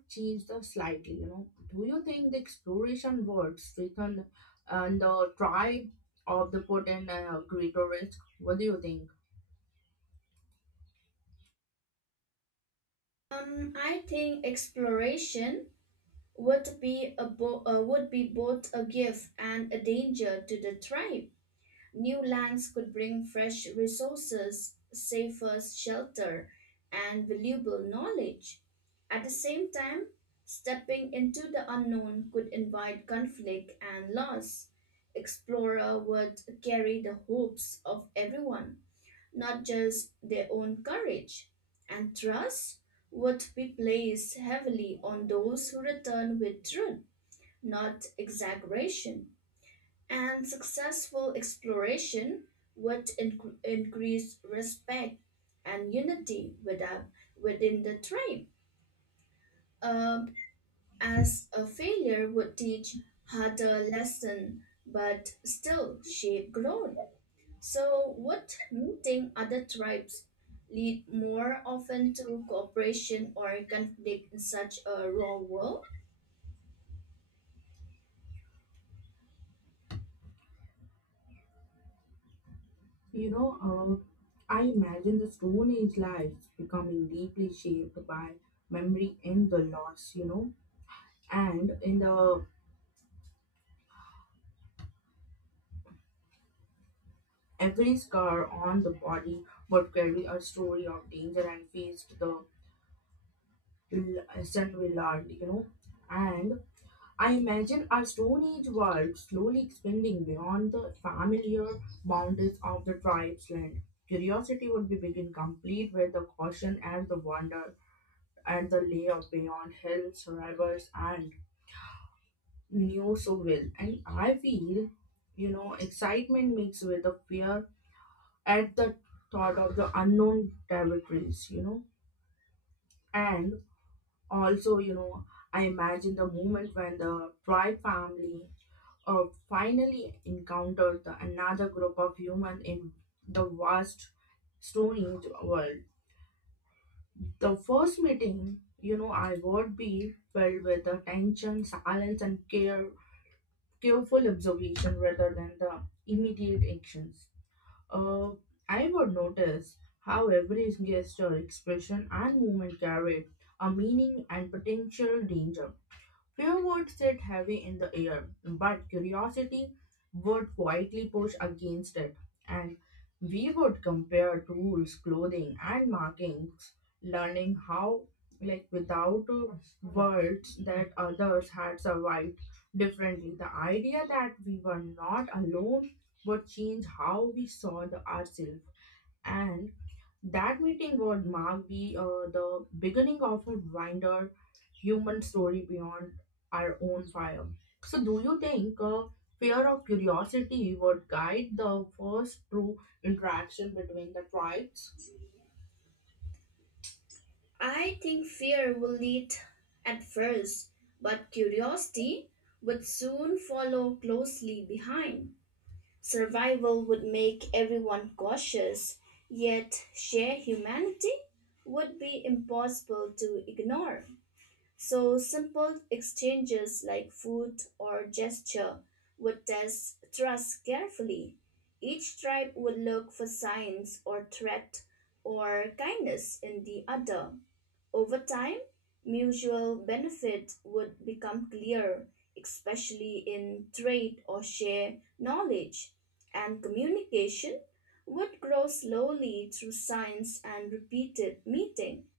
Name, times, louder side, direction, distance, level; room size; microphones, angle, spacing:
voice 1, 0.0-1.4 1.7-4.2 4.7-5.9 6.3-8.1 8.4-9.1 60.4-60.5 61.2-61.3 75.2-75.3 83.1-84.0 84.5-86.4 86.7-88.3 88.7-90.5 90.9-91.0 91.3-92.4 93.9-94.1 95.9-96.0 97.6-101.9 102.2-102.4 103.9-105.7 106.1-106.6 107.2-113.8 114.1-117.7 118.4-121.3 121.7-122.0 122.7-124.9 125.4-127.6 128.5-128.9 129.3-131.8 133.1-133.6 134.3-138.5 139.1-142.9 143.3-143.9 144.6-145.8 147.2-148.6 148.8-152.9 153.8-155.8 156.1-157.1 157.9-158.4 158.7-159.6 160.0-163.2 163.6-166.0 166.4-169.7 170.1-172.1 172.5-172.7 173.2-176.7 177.0-178.0 178.4-182.3 182.7-185.9 186.2-188.9 189.2-189.7 190.2-194.3 194.7-196.1 196.5-197.5 197.8-199.0 199.4-202.8 203.0-204.9 206.8-206.9, right 1 dB, 20° left, 0.5 m, -31 dB
voice 2, 13.3-15.6 16.4-21.3 21.7-26.6 26.9-28.5 29.1-30.1 30.5-34.6 35.1-38.7 39.1-41.4 41.9-42.7 43.1-47.0 47.6-49.3 50.1-52.4 52.8-55.1 55.6-57.1 57.4-58.4 59.8-60.3 61.0-63.0 63.3-64.6 64.9-67.1 67.6-70.2 70.7-75.8 205.1-205.2 207.6-209.5 209.8-210.6 211.0-212.2 212.6-215.3 216.0-218.9 219.3-221.2 221.7-224.1 224.8-228.8 229.2-231.3 231.8-234.7 235.2-237.4 237.9-238.6 239.0-242.1 242.4-245.9 246.3-247.6 248.1-252.0, right 5 dB, 60° right, 0.5 m, -33 dB
2.6 x 2.4 x 2.3 m
omnidirectional pair, 1.2 m